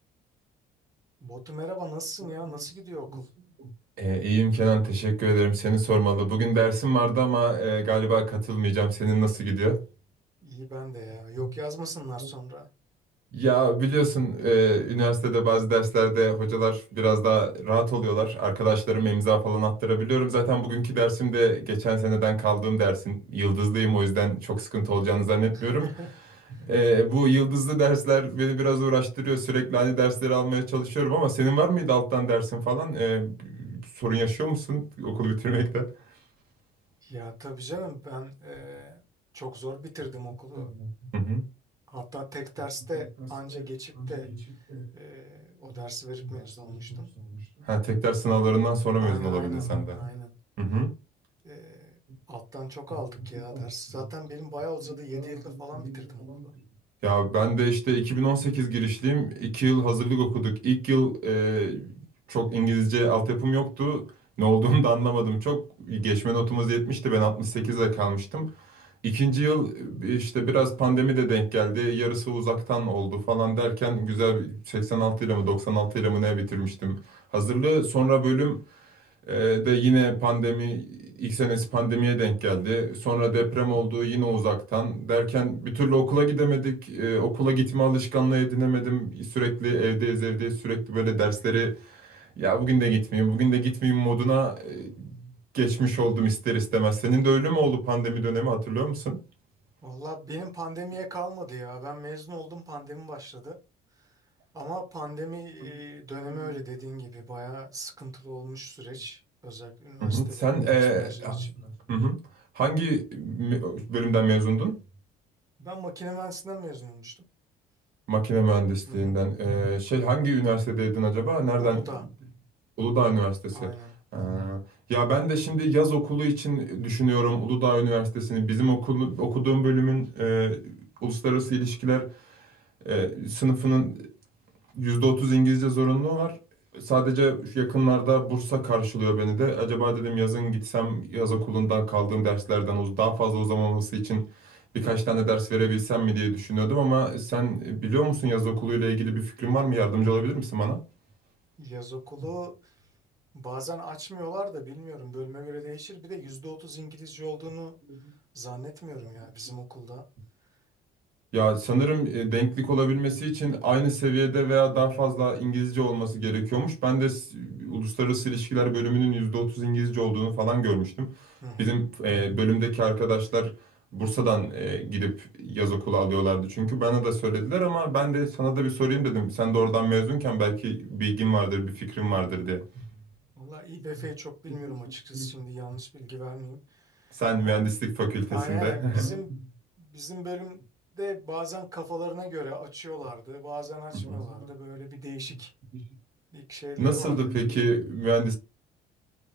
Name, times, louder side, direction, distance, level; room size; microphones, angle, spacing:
voice 1, 1.2-3.3 10.4-12.7 25.5-26.1 26.5-26.7 37.0-39.0 39.3-40.7 41.9-47.1 49.0-50.3 51.4-52.0 52.3-56.5 99.8-103.6 104.5-111.5 115.6-117.2 118.9-119.2 121.6-122.0 123.5-123.9 151.6-152.7 153.3-157.8 158.3-160.0 171.4-171.7 183.4-187.7 188.3-189.3 189.8-190.6 190.9-195.5 196.3-197.2 197.8-197.9, right 1 dB, 20° right, 2.0 m, -38 dB
voice 2, 4.0-9.8 12.2-12.3 13.3-25.9 26.6-35.9 40.6-40.9 41.1-41.4 43.5-43.6 44.0-44.1 44.7-44.9 46.7-47.0 47.6-50.1 50.6-50.9 53.5-53.6 55.1-55.4 55.7-56.4 57.0-61.9 62.3-64.1 64.4-78.6 79.3-95.2 95.5-99.2 106.3-106.6 110.0-111.5 111.9-112.2 112.5-114.8 118.1-121.8 122.8-123.7 124.1-124.6 124.9-130.8 131.0-132.1 132.9-134.1 134.7-136.4 136.7-150.8 161.3-171.1 171.6-173.5 173.9-182.6 184.6-184.7 185.2-185.3 187.1-189.1 193.9-194.5 196.8-198.3, right 4 dB, 65° right, 2.0 m, -25 dB
3.9 x 3.7 x 3.3 m
cardioid pair, 110°, 17 cm